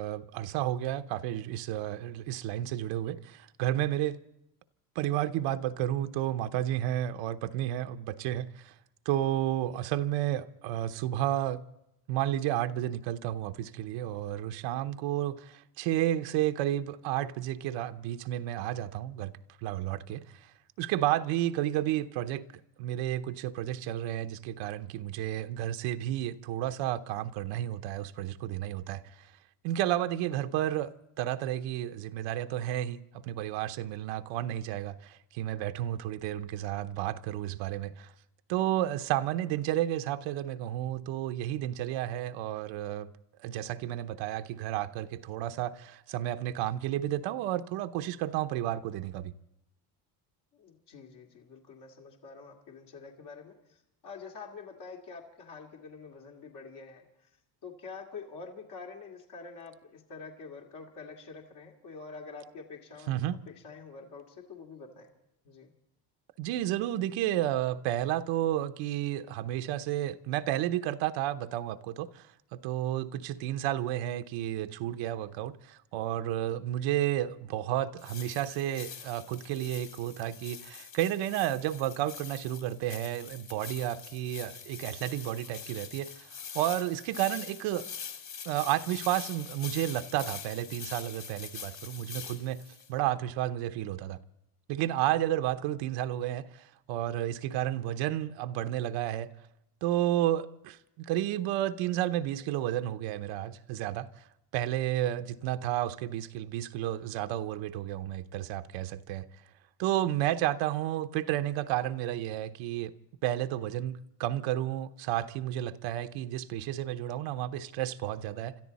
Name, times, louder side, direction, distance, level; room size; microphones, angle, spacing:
voice 1, 0.0-4.2 5.0-8.7 9.1-11.6 12.1-19.3 19.6-20.4 20.8-22.4 22.8-29.3 29.6-38.1 38.5-43.1 43.4-49.3 63.1-63.4 66.4-72.2 72.5-87.9 88.4-92.6 92.9-94.2 94.7-99.3 99.8-104.1 104.5-109.3 109.8-112.9 113.2-118.6, right 13 dB, 85° right, 0.9 m, -32 dB
voice 2, 50.5-57.3 57.6-65.1 65.4-65.7, left 4 dB, 65° left, 2.5 m, -47 dB
sound 1, 78.0-92.9, left 7 dB, 40° left, 2.0 m, -44 dB
26.5 x 13.0 x 4.1 m
cardioid pair, 150°, 44 cm